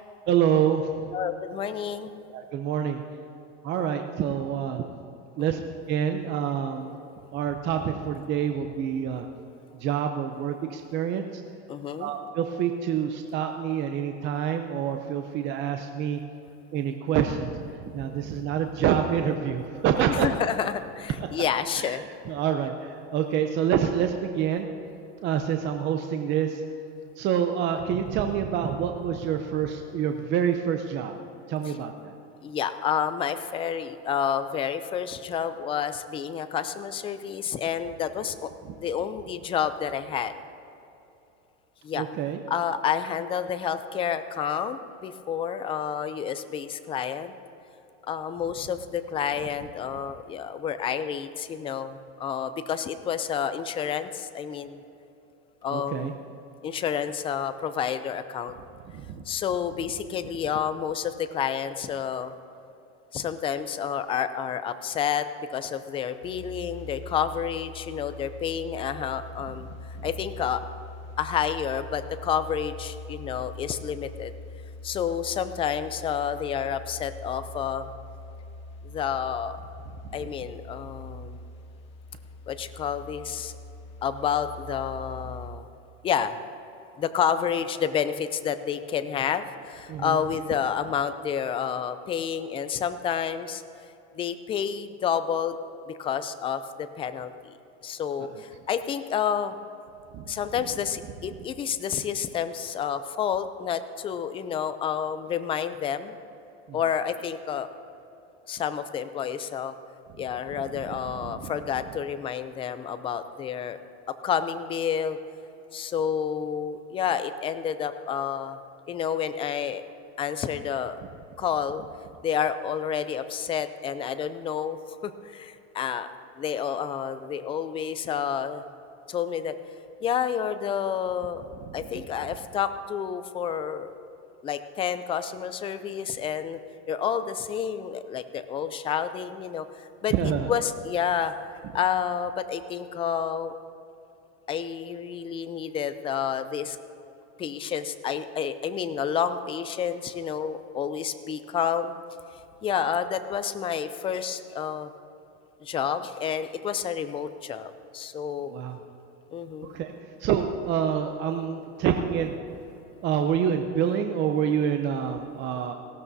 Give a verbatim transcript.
Hello. Uh, good morning. Uh, Good morning. All right. So uh, let's begin. Um, our topic for today will be uh, job or work experience. Feel Mm-hmm. free to stop me at any time or feel free to ask me any questions. Now, this is not a job interview. Yeah, sure. All right. Okay. So let's let's begin. Uh, since I'm hosting this, so uh, can you tell me about what was your first, your very first job? Tell me about that. Yeah, uh, my very uh, very first job was being a customer service, and that was o- the only job that I had. Yeah, Okay. uh, I handled the healthcare account before uh, U S based client. Uh, most of the client uh, yeah, were irate, you know, uh, because it was uh, insurance. I mean, um, Okay. insurance uh, provider account. So basically, uh, most of the clients uh, sometimes are, are, are upset because of their billing, their coverage. You know, they're paying. Uh, um, I think uh, a higher, but the coverage, you know, is limited. So sometimes uh, they are upset of uh, the. I mean, um, what you call this about the yeah the coverage, the benefits that they can have uh, with Mm-hmm. the amount they're uh, paying, and sometimes they pay double because of the penalty. So Uh, I think uh, sometimes the sy- it, it is the system's uh, fault not to, you know, um, remind them, mhm. or I think uh, some of the employees uh, yeah rather uh, forgot to remind them about their upcoming bill. So yeah, it ended up uh, you know, when I answered the call, they are already upset, and I don't know. uh, they al- uh, they always uh, told me that, yeah, you're the, I think I've talked to for like ten customer service, and they're all the same, like they're all shouting, you know. But it was, yeah, uh, but I think uh, I really needed uh, this patience. I, I, I mean, a long patience, you know, always be calm. Yeah, uh, that was my first uh, job, and it was a remote job. Wow. So, Okay. So uh, I'm taking it. Uh, were you in billing or were you in um, uh,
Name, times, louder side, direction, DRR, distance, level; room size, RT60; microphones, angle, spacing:
voice 1, 0.3-0.9 2.3-3.0 3.6-4.8 5.4-5.6 5.9-7.0 7.3-9.3 9.8-11.4 12.0-16.2 16.7-17.5 17.9-20.3 21.8-22.0 22.3-24.7 25.2-26.6 27.2-31.2 31.5-32.1 42.0-42.4 55.7-56.1 58.9-59.2 89.9-90.2 100.1-100.2 106.7-106.8 110.9-111.5 140.1-140.5 158.5-158.8 159.7-159.9 160.2-162.3 163.0-165.7, right 8 dB, 35° right, 6 dB, 0.7 m, -27 dB
voice 2, 1.1-2.2 11.7-12.1 20.1-22.0 31.6-31.8 32.4-40.3 41.8-42.1 42.5-47.4 48.1-54.8 55.6-56.2 56.6-58.5 59.3-62.3 63.1-69.7 70.0-70.6 71.2-74.3 74.8-77.9 78.8-79.6 80.1-81.4 82.5-83.5 84.0-85.7 86.0-86.4 87.0-93.6 94.1-95.6 95.9-97.5 97.8-99.6 100.3-106.2 106.7-107.7 108.5-109.7 110.2-113.8 114.1-115.2 115.7-118.6 118.9-119.8 120.2-121.0 121.4-121.8 122.2-126.1 126.4-128.6 129.1-129.6 130.0-131.4 131.7-133.9 134.4-136.6 136.9-140.1 140.5-143.5 144.5-146.8 147.4-151.9 152.6-154.9 155.6-158.5 159.3-159.7, left 8 dB, 15° left, 11 dB, 0.4 m, -29 dB
sound 1, 66.2-85.5, left 2 dB, 35° left, 1.9 m, -42 dB
18.5 x 16.0 x 2.7 m, 2.9 s
supercardioid pair, 140°, 34 cm